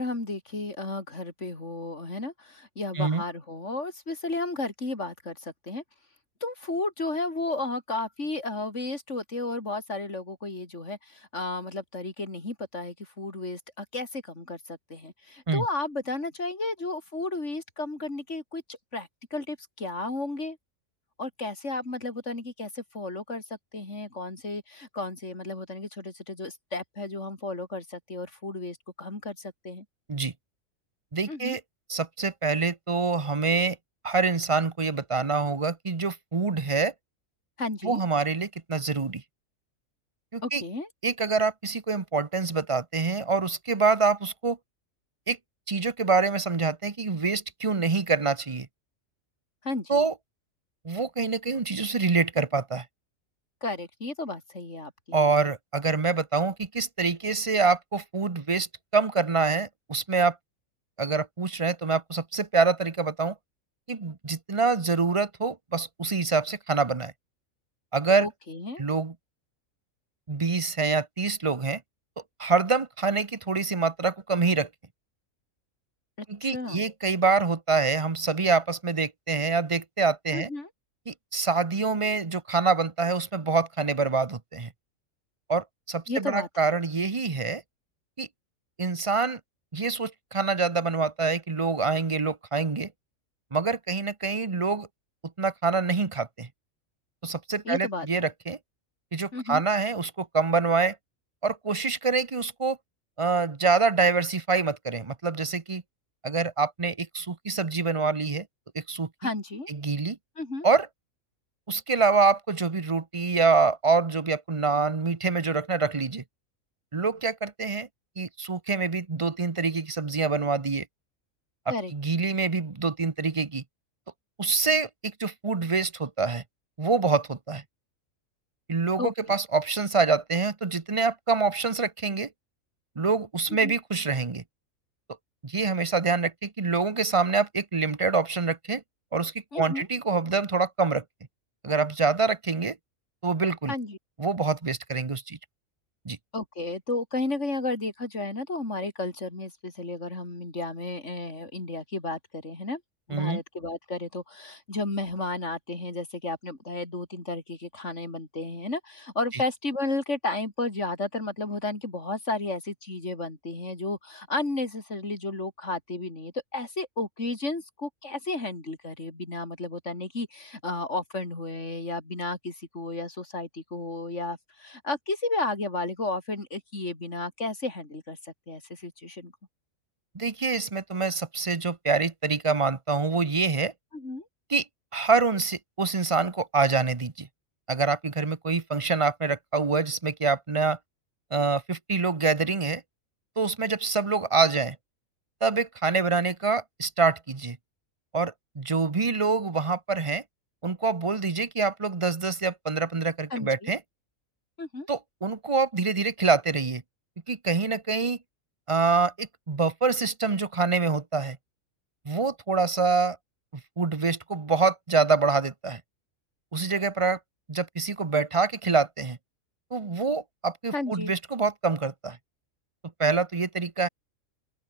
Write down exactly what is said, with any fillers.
हम देखें अ, घर पे हो, है ना, या हुँ, हुँ। बाहर हो, और स्पेशली हम घर की ही बात कर सकते हैं। तो फूड जो है वो अ, काफ़ी अ, वेस्ट होते हैं, और बहुत सारे लोगों को ये जो है अ, मतलब तरीके नहीं पता है कि फूड वेस्ट अ, कैसे कम कर सकते हैं। हुँ। तो आप बताना चाहेंगे जो फूड वेस्ट कम करने के कुछ प्रैक्टिकल टिप्स क्या होंगे? और कैसे आप मतलब होता नहीं कि कैसे फॉलो कर सकते हैं? कौन से कौन से मतलब होता नहीं कि छोटे-छोटे जो स्टेप है जो हम फॉलो कर सकते हैं और फूड वेस्ट को कम कर सकते हैं? जी। हुँ, हुँ। देखिए, सबसे पहले तो हमें हर इंसान को ये बताना होगा कि जो फूड है, हाँ वो जी। हमारे लिए कितना ज़रूरी है। क्योंकि ओके। एक अगर आप किसी को इम्पोर्टेंस बताते हैं और उसके बाद आप उसको एक चीज़ों के बारे में समझाते हैं कि वेस्ट क्यों नहीं करना चाहिए, हाँ तो जी। वो कहीं न कहीं उन चीज़ों से रिलेट कर पाता है। करेक्ट, ये तो बात सही है आपकी। और अगर मैं बताऊँ कि किस तरीके से आपको फूड वेस्ट कम करना है, उसमें आप अगर आप पूछ रहे हैं तो मैं आपको सबसे प्यारा तरीका बताऊँ कि जितना ज़रूरत हो बस उसी हिसाब से खाना बनाएँ। अगर ओके। लोग बीस हैं या तीस लोग हैं, तो हरदम खाने की थोड़ी-सी मात्रा को कम ही रखें। क्योंकि अच्छा। ये कई बार होता है, हम सभी आपस में देखते हैं या देखते आते हुँ, हैं हुँ। कि शादियों में जो खाना बनता है उसमें बहुत खाने बर्बाद होते हैं। और ये सबसे तो बड़ा बात है। कारण यही है कि इंसान ये सोच के खाना ज़्यादा बनवाता है कि लोग आएँगे, लोग खाएँगे, मगर कहीं न कहीं लोग उतना खाना नहीं खाते हैं। तो सबसे ये पहले तो तो बात ये है। रखें कि जो हुँ, हुँ। खाना है उसको कम बनवाएँ और कोशिश करें कि उसको अ, ज़्यादा डाइवर्सिफ़ाई मत करें। मतलब जैसे कि अगर आपने एक सूखी सब्ज़ी बनवा ली है, तो एक सूखी, हाँ जी। एक गीली, हुँ, हुँ। और उसके अलावा आपको जो भी रोटी या और जो भी आपको नान, मीठे में जो रखना है रख लीजिए। लोग क्या करते हैं कि सूखे में भी दो तीन तरीके की सब्जियाँ बनवा दिए, आपकी करेक्ट। गीली में भी दो तीन तरीके की। तो उससे एक जो फूड वेस्ट होता है, वो बहुत होता है। लोगों के ओके। पास ऑप्शंस आ जाते हैं, तो जितने आप कम ऑप्शंस रखेंगे, लोग हुँ, उसमें हुँ। भी खुश रहेंगे। तो ये हमेशा ध्यान रखें कि लोगों के सामने आप एक लिमिटेड ऑप्शन रखें और उसकी हुँ, हुँ। क्वांटिटी को हरदम थोड़ा कम रखें। अगर आप ज़्यादा रखेंगे, तो वो बिल्कुल, हाँ जी। वो बहुत वेस्ट करेंगे उस चीज़ को। जी। ओके, तो कहीं न कहीं अगर देखा जाए ना, तो हमारे कल्चर में स्पेशली अगर हम इंडिया में अ, इंडिया की बात करें, है ना? हुँ, हुँ। भारत की बात करें, तो जब मेहमान आते हैं, जैसे कि आपने बताया दो तीन तरीके के खाने बनते हैं, है ना? और जी। फेस्टिवल के टाइम पर ज़्यादातर मतलब होता है ना कि बहुत सारी ऐसी चीज़ें बनती हैं जो अननेसेसरीली जो लोग खाते भी नहीं है। तो ऐसे ओकेजन्स को कैसे हैंडल करें बिना मतलब होता नहीं कि अ, ऑफेंड हुए, या बिना किसी को या सोसाइटी को या अ, किसी भी आगे वाले को ऑफेंड किए बिना कैसे हैंडल कर सकते हैं ऐसे सिचुएशन को? देखिए, इसमें तो मैं सबसे जो प्यारी तरीका मानता हूँ, वो ये है हुँ, कि हर उनसे उस इंसान को आ जाने दीजिए। अगर आपके घर में कोई फंक्शन आपने रखा हुआ है जिसमें कि अपना अ, फिफ्टी लोग गैदरिंग है, तो उसमें जब सब लोग आ जाएँ, तब एक खाने बनाने का स्टार्ट कीजिए। और जो भी लोग वहाँ पर हैं, उनको आप बोल दीजिए कि आप लोग दस दस या पंद्रह पंद्रह हाँ करके जी। बैठें, हुँ, हुँ। तो उनको आप धीरे-धीरे खिलाते रहिए। क्योंकि कहीं न कहीं अ, एक बफर सिस्टम जो खाने में होता है, वो थोड़ा-सा फूड वेस्ट को बहुत ज़्यादा बढ़ा देता है। उसी जगह पर आप जब किसी को बैठा के खिलाते हैं, तो वो आपके हाँ फूड जी। वेस्ट को बहुत कम करता है। तो पहला तो ये तरीका है।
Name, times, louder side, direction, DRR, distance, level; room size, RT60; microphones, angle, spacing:
voice 1, 0.0-5.8 6.4-18.6 18.9-20.6 21.2-23.4 23.7-29.8 31.3-31.6 37.6-38.0 40.4-40.9 49.6-50.0 53.6-55.2 68.2-68.8 76.2-76.9 80.3-80.7 86.1-86.7 97.6-98.3 99.3-99.6 109.2-109.7 110.4-110.7 121.7-121.9 129.0-129.1 133.6-133.7 139.5-139.9 143.7-144.0 146.3-152.8 153.1-179.3 183.9-184.3 203.3-203.7 204.6-204.9 220.7-221.1, left 2 dB, 60° left, 4.7 m, -33 dB
voice 2, 31.1-31.6 31.9-33.8 34.0-36.9 37.8-39.2 40.3-40.6 41.0-44.6 45.3-45.4 45.7-48.7 49.9-50.1 50.8-52.8 55.1-58.7 58.9-60.4 61.0-63.3 63.9-67.1 67.9-68.3 68.8-69.1 70.3-71.8 72.4-74.7 76.3-80.5 81.1-84.7 85.5-87.6 88.2-88.3 88.8-89.4 89.7-92.9 93.5-94.9 95.4-96.5 97.2-98.6 99.1-101.0 101.4-102.8 103.2-105.8 106.2-108.5 108.7-109.1 109.7-110.2 110.6-110.9 111.7-116.2 116.9-117.9 118.2-120.9 121.7-123.6 124.4-126.4 126.8-127.6 128.7-132.3 133.0-134.4 135.4-138.8 139.1-141.0 141.6-142.8 143.2-143.7 144.2-145.4 146.0-146.2 153.1-153.4 159.3-159.4 180.1-183.7 184.5-184.6 184.9-187.3 187.7-190.8 191.3-192.8 193.4-194.8 195.4-197.6 198.1-200.2 200.6-203.8 204.9-206.8 207.3-208.2 208.7-211.4 212.0-213.2 213.8-215.8 216.5-217.2 217.5-219.2 219.7-222.2 223.0-223.9, right 4 dB, 25° right, 1.0 m, -26 dB
open air
omnidirectional pair, 1.4 m